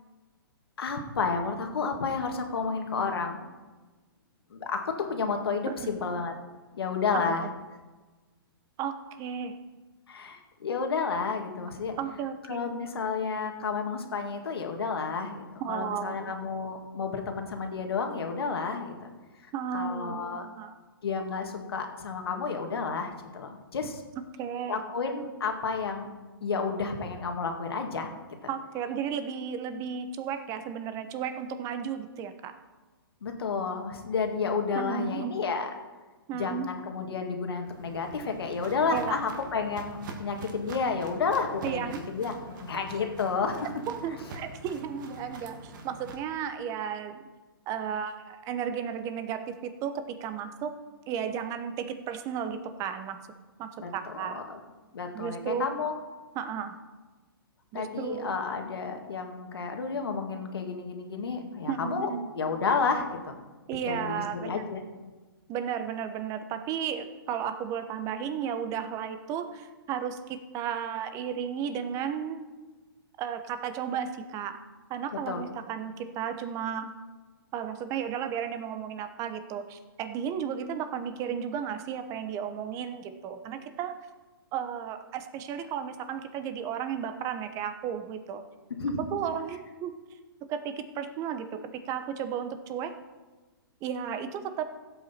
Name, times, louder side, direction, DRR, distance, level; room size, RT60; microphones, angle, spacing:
voice 1, 0.8-3.4 4.5-6.4 6.7-7.4 10.1-11.9 12.5-19.1 19.7-20.4 21.0-24.0 24.7-26.1 26.4-28.1 33.2-35.7 36.3-43.7 53.8-54.6 54.9-55.9 57.7-62.1 62.4-63.3 63.9-64.8 75.3-75.4 88.8-89.0, left 5 dB, 75° left, 4 dB, 2.0 m, -31 dB
voice 2, 5.7-6.0 7.1-7.2 8.8-9.5 12.0-12.7 15.6-16.3 19.5-20.7 24.2-24.8 28.5-32.5 34.7-35.3 36.3-36.7 38.9-39.2 41.6-42.0 43.9-47.2 47.7-50.8 51.1-53.2 53.6-54.4 55.1-55.7 56.4-56.7 57.7-58.3 61.7-62.3 63.7-64.7 65.5-72.4 73.2-74.6 74.9-76.9 77.5-83.9 84.5-88.4 89.1-90.0 90.4-92.9 93.8-94.7, right 8 dB, 25° right, 9 dB, 0.9 m, -34 dB
Walk footsteps, 37.7-46.1, right 2 dB, 55° right, 1.9 m, -45 dB
15.5 x 8.2 x 4.4 m, 1.3 s
hypercardioid pair, 145°, 13 cm